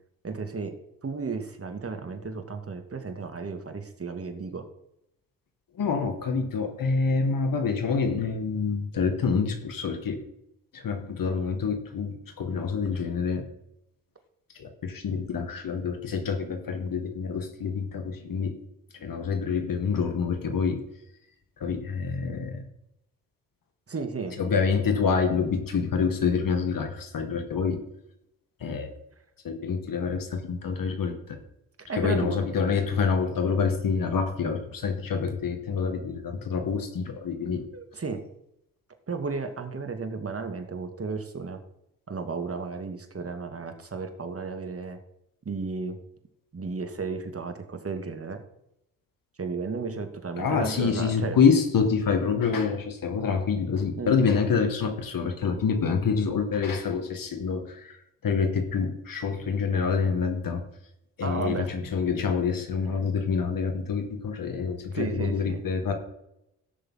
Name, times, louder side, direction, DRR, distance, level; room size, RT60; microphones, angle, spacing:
voice 1, 0.2-0.8 1.0-4.6 23.9-24.4 31.8-32.5 37.7-38.3 39.1-41.6 42.1-45.0 45.5-46.0 46.5-48.4 49.4-51.4 54.0-54.1 61.2-61.7 64.9-65.6, right 4 dB, 35° right, 6 dB, 2.5 m, -33 dB
voice 2, 5.7-10.2 10.7-13.4 14.5-18.5 18.9-20.8 21.6-22.6 24.4-27.8 28.6-28.9 29.4-31.4 31.9-37.6 50.4-60.6 61.2-65.9, left 5 dB, 55° left, 4 dB, 2.2 m, -27 dB
16.0 x 6.8 x 4.0 m, 0.81 s
hypercardioid pair, 50°, 39 cm